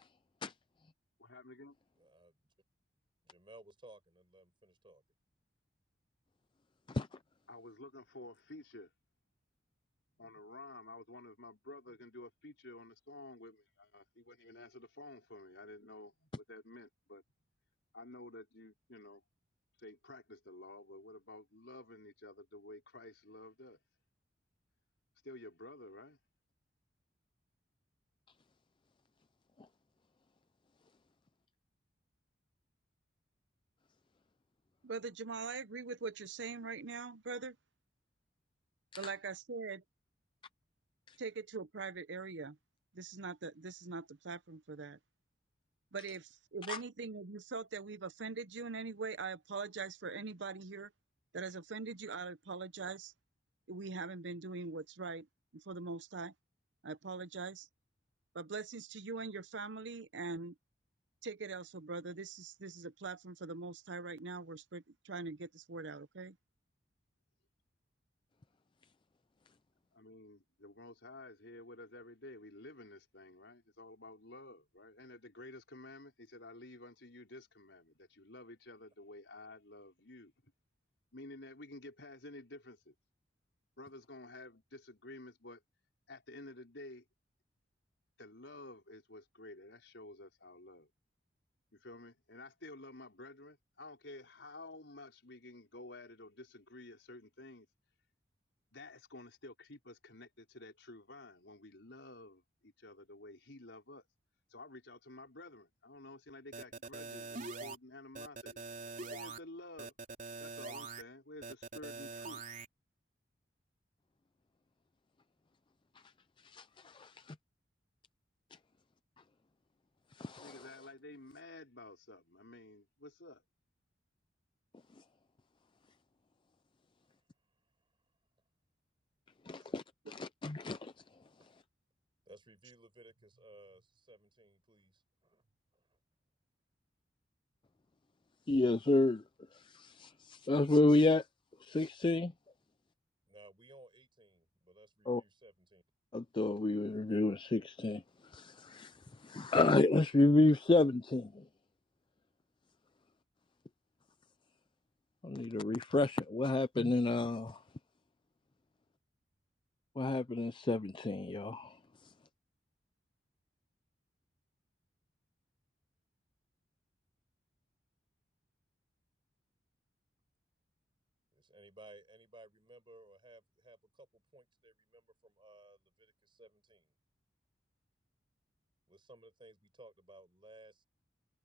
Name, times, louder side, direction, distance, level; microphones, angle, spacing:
voice 1, 1.2-1.8 7.5-8.9 10.1-17.2 17.9-19.2 19.8-23.8 25.2-26.2 69.9-80.3 81.1-82.9 83.8-85.6 86.1-87.0 88.2-90.9 91.7-97.7 98.7-104.0 104.5-108.6 109.1-109.9 110.4-112.4 120.4-123.4, left 2 dB, 75° left, 5.1 m, -52 dB
voice 2, 2.0-2.4 3.2-5.0 129.6-129.8 132.3-135.4 135.7-136.0 143.3-145.8 171.3-176.9 178.9-180.8, right 1 dB, 30° right, 7.2 m, -59 dB
voice 3, 34.8-37.6 39.0-39.8 41.2-42.6 42.9-45.0 45.9-50.9 51.3-53.1 53.7-55.3 55.5-56.3 56.8-57.7 58.3-60.5 61.2-66.4, right 4 dB, 75° right, 0.8 m, -42 dB
sound 1, 106.5-107.8 108.2-109.4 109.8-111.0 111.4-112.7, right 4 dB, 45° right, 3.7 m, -44 dB
voice 4, 116.5-117.1 120.2-120.5 129.5-129.8 130.1-130.9 138.5-139.2 139.7-141.2 141.6-142.3 145.1-145.2 146.1-148.0 148.3-148.9 149.2-151.4 155.2-157.6 160.0-161.7, left 2 dB, 25° left, 0.5 m, -30 dB
head